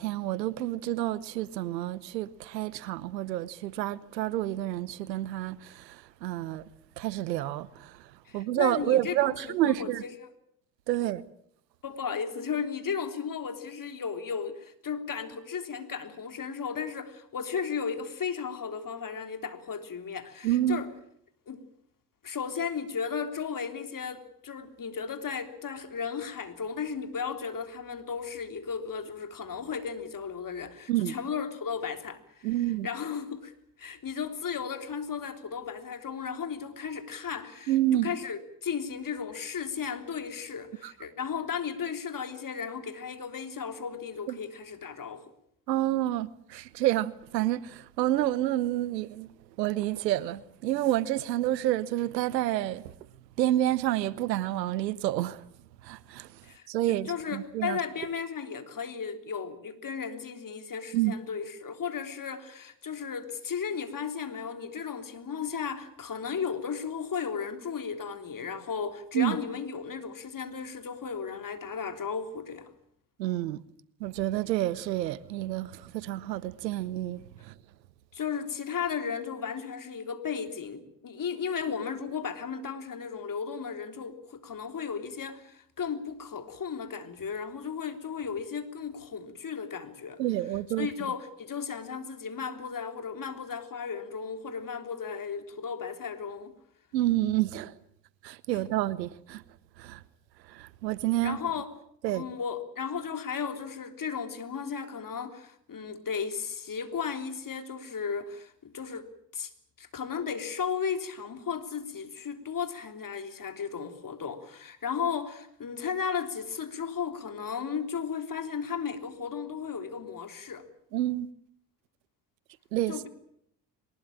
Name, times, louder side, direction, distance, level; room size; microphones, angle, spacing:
voice 1, 0.0-6.7 7.0-10.0 10.9-11.2 20.4-20.8 30.9-31.1 32.4-32.9 37.7-38.1 40.8-40.9 44.3-44.4 45.7-49.3 49.6-52.9 53.4-55.4 55.8-57.8 60.9-61.1 69.1-69.4 73.2-73.6 74.0-77.5 90.2-90.9 96.9-97.8 98.2-99.4 99.8-100.0 100.5-101.4 102.0-102.3 120.9-121.3 122.7-123.1, right 14 dB, 90° right, 1.0 m, -29 dB
voice 2, 8.2-9.1 9.6-10.3 11.0-11.1 11.8-20.9 21.5-21.6 22.2-32.5 32.8-33.5 33.8-45.3 56.4-72.7 78.1-90.2 90.8-96.5 98.5-98.6 101.2-101.7 102.0-109.5 109.8-120.7 122.9-123.1, left 6 dB, 40° left, 3.4 m, -35 dB
22.0 x 20.0 x 8.9 m
hypercardioid pair, 55°, 48 cm